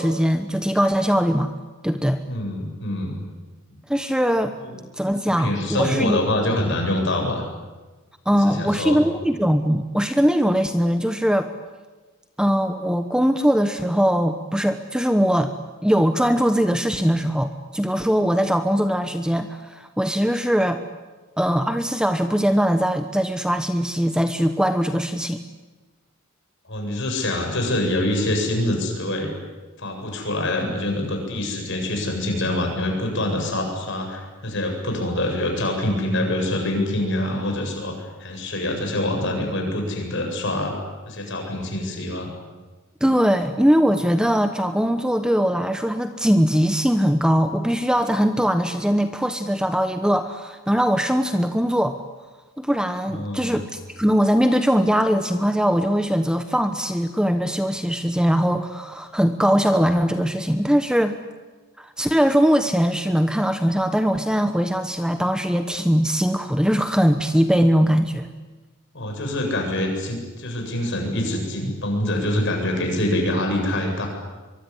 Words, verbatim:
时间，就提高一下效率嘛，对不对？嗯嗯，但是怎么讲，我是一，生活的话就很难用到了。是这嗯，我是一个样说。那种，我是一个那种类型的人，就是，嗯，我工作的时候不是，就是我有专注自己的事情的时候，就比如说我在找工作那段时间，我其实是，呃，二十四小时不间断的再再去刷信息，再去关注这个事情。哦，你是想就是有一些新的职位发布出来了，你就能够第一时间去申请，这样吗？你会不断的刷刷那些不同的比如招聘平台，比如说 LinkedIn 啊，或者说 Handshake 啊这些网站，你会不停的刷那些招聘信息吗？对，因为我觉得找工作对我来说，它的紧急性很高，我必须要在很短的时间内迫切的找到一个能让我生存的工作，不然就是嗯，可能我在面对这种压力的情况下，我就会选择放弃个人的休息时间，然后很高效的完成这个事情。但是虽然说目前是能看到成效，但是我现在回想起来，当时也挺辛苦的，就是很疲惫那种感觉。哦，就是感觉精就是精神一直紧绷着，就是感觉给自己的压力太大。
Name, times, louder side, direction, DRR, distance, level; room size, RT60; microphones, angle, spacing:
voice 1, 0.0-1.5 1.8-2.2 3.9-4.5 5.0-6.2 8.3-11.5 12.4-15.5 15.8-20.8 21.4-25.4 43.0-52.0 52.6-61.2 61.8-68.3, equal, 5° right, 8 dB, 1.0 m, -21 dB
voice 2, 2.2-3.1 5.2-7.4 8.3-9.0 26.6-29.3 29.8-40.8 41.1-42.3 53.1-53.6 68.9-74.1, left 1 dB, 55° left, 2 dB, 7.8 m, -25 dB
24.0 x 23.5 x 10.0 m, 1.2 s
head